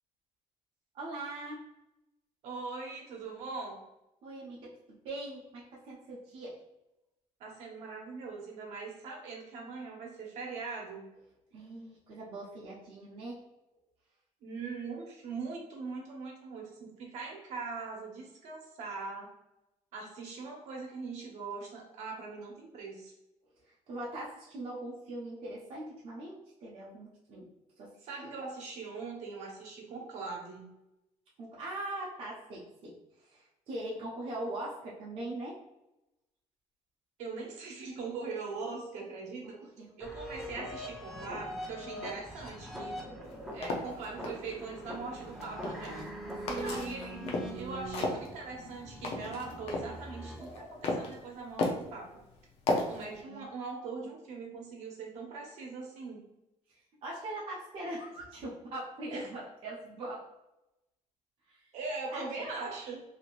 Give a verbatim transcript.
Olá! Oi, tudo bom? Oi, amiga, tudo bem? Como é que tá sendo seu dia? Tá sendo maravilhoso, ainda mais sabendo que amanhã vai ser feriado. Ei, coisa boa, feriadinho, né? Hum, Muito, muito, muito, muito. Assim, ficar em casa, descansar, assistir uma coisa que a gente gosta, ah, pra mim não tem preço. Tu vai estar assistindo algum filme interessante ultimamente? Teve algum que tu, que tu Sabe o que eu assistiu? assisti ontem? Eu assisti Conclave. Um- Ah, tá, sei, sei. Que concorreu ao Oscar também, né? Eu nem sei se ele concorreu ao Oscar, acredita? Concorreu. Eu comecei a assistir Conclave porque eu achei interessante que é, Conclave foi feito antes da morte do Papa, né? E eu achei muito interessante que relatou exatamente tudo que aconteceu depois da morte do Papa. Como é que um, um autor de um filme conseguiu ser tão preciso assim? Eu acho que eu já tava esperando que o papo ia bater as bolas. É, eu também Tadinho. acho.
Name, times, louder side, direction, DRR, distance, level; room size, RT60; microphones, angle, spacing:
voice 1, 0.9-1.6 4.2-6.6 11.5-13.4 23.7-27.5 27.8-27.9 28.2-28.3 31.4-35.6 39.4-39.5 39.8-39.9 46.4-47.2 53.2-53.5 57.0-60.3 61.5-61.6 62.1-62.4, right 1 dB, 45° right, -6 dB, 0.7 m, -41 dB
voice 2, 2.4-3.8 7.4-11.1 14.4-19.3 19.9-23.1 28.0-30.7 37.2-39.6 40.0-43.0 43.5-46.0 46.5-52.1 52.9-56.2 59.1-59.3 61.7-63.0, right 4 dB, 70° right, -1 dB, 0.9 m, -41 dB
sound 1, 40.0-51.0, equal, ahead, 0.4 m, -43 dB
sound 2, 43.2-44.4 45.2-46.1 46.5-47.6 47.9-49.9 50.4-51.1 51.6-51.9 52.7-53.1, left 2 dB, 55° left, 0.6 m, -33 dB
2.8 x 2.6 x 3.0 m, 0.92 s
cardioid pair, 180°, 12 cm